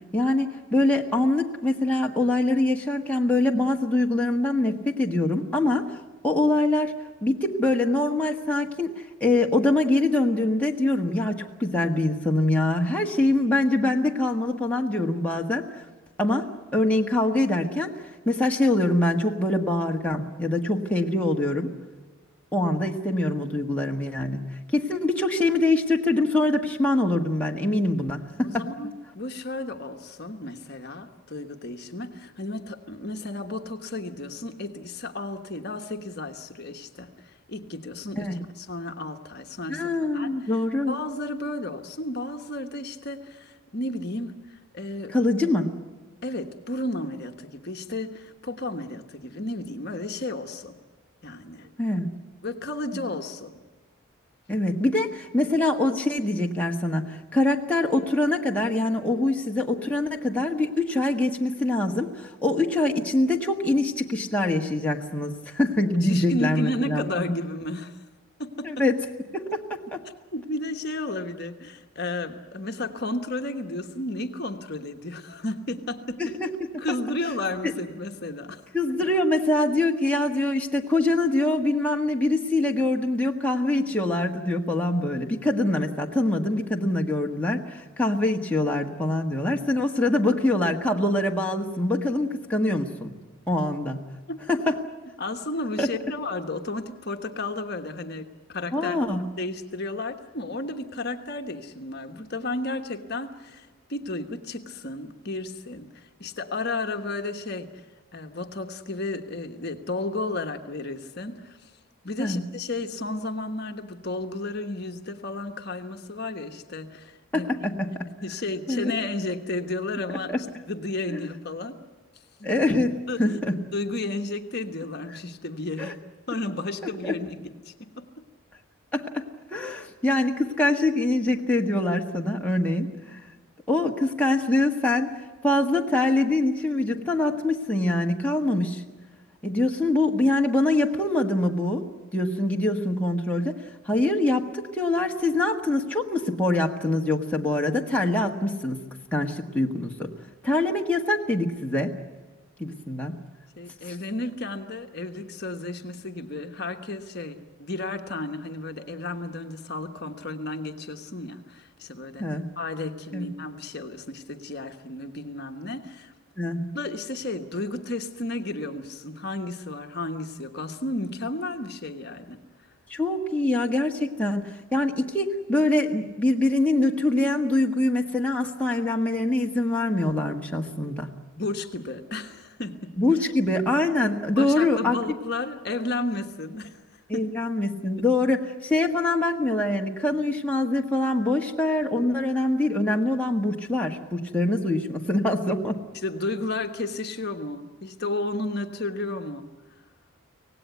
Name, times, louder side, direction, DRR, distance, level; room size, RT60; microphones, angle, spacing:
voice 1, 0.1-6.0 6.2-6.9 7.2-15.6 16.2-17.9 18.2-21.7 22.5-28.7 38.1-38.5 39.7-40.9 45.1-45.7 51.8-52.1 52.9-53.0 54.5-67.3 68.6-68.9 69.3-70.0 76.2-76.7 77.6-77.7 78.7-93.1 93.5-94.0 94.5-94.8 95.8-95.9 98.7-99.3 112.2-112.4 117.3-118.1 118.7-118.9 120.3-120.4 121.1-121.2 122.4-123.6 125.8-125.9 127.0-127.2 128.9-129.2 129.5-133.2 133.7-135.1 135.4-138.8 139.4-141.8 142.1-143.6 143.8-148.8 149.1-150.1 150.4-151.9 152.6-153.2 153.9-154.0 162.2-162.5 163.1-163.3 166.4-166.7 172.9-181.1 183.0-185.0 187.1-195.8, left 2 dB, 5° left, -1 dB, 1.6 m, -24 dB
voice 2, 28.4-38.3 38.6-40.3 40.9-45.1 46.2-50.8 51.2-51.7 52.4-53.5 66.0-68.0 68.4-68.7 70.3-76.2 76.8-78.6 94.3-94.4 95.2-99.0 99.4-107.7 108.1-111.7 112.0-117.5 118.2-121.7 122.4-122.6 123.1-123.4 123.7-126.0 126.3-128.0 153.6-162.2 162.6-166.1 166.7-172.4 181.4-182.9 184.4-186.8 187.1-187.3 195.9-199.5, left 2 dB, 50° left, 5 dB, 1.3 m, -33 dB
25.0 x 18.0 x 9.3 m, 1.3 s
head